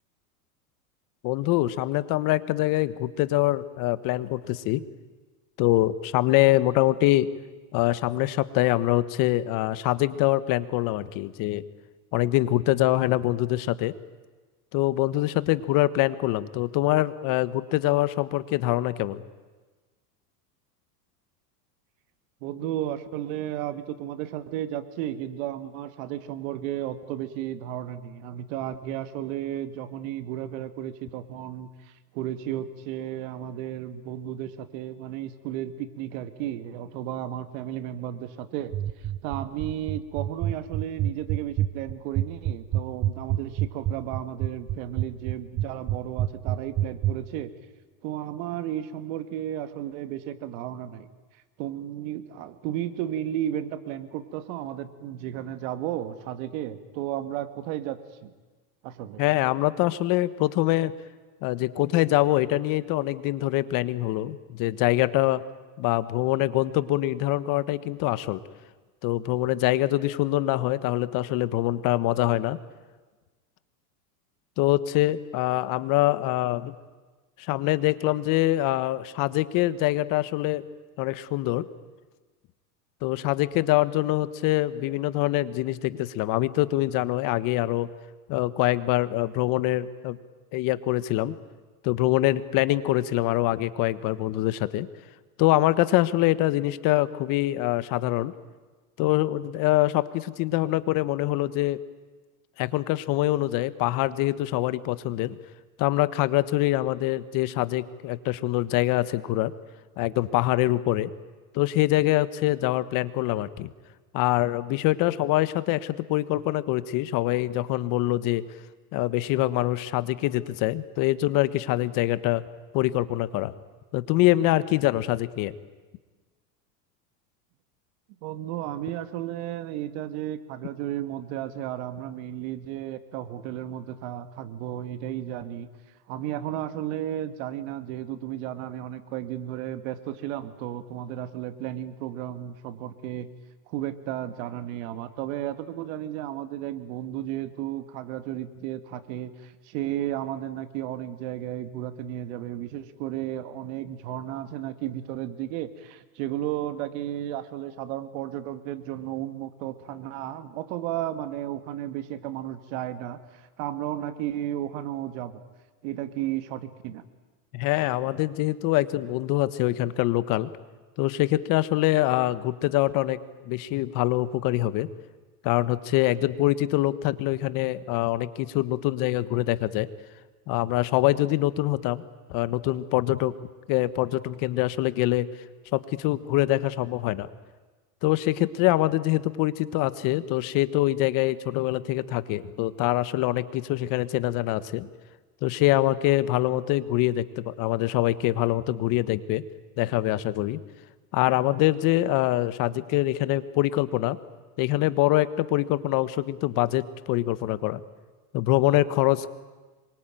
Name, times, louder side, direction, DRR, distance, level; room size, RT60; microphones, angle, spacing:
voice 1, 1.2-4.8 5.6-7.3 7.7-11.6 12.1-13.9 14.7-19.2 59.2-60.9 61.4-65.4 65.8-68.4 69.0-72.6 74.6-76.7 77.5-80.6 81.0-81.6 83.0-87.9 88.3-90.2 90.5-91.4 91.8-94.9 95.4-98.3 99.0-101.8 102.6-105.4 105.8-109.5 110.0-111.1 111.5-113.7 114.1-118.4 118.9-122.4 122.7-123.5 123.9-125.5 167.5-170.5 171.0-173.2 173.5-174.9 175.4-179.9 180.5-182.0 182.3-183.3 183.7-185.3 185.7-187.3 188.0-194.9 195.4-199.4 199.8-200.6 201.1-204.2 204.6-207.8 208.3-209.3, left 16 dB, 45° left, 15 dB, 1.4 m, -24 dB
voice 2, 22.4-38.7 39.2-47.5 48.0-51.1 51.6-58.3 58.8-59.2 128.2-135.7 136.1-143.3 143.7-165.4 165.8-167.0, right 12 dB, 55° right, 10 dB, 2.1 m, -33 dB
sound 1, 38.7-47.1, right 12 dB, 30° right, 1.0 m, -26 dB
26.0 x 23.5 x 9.1 m, 1.3 s
supercardioid pair, 125°, 47 cm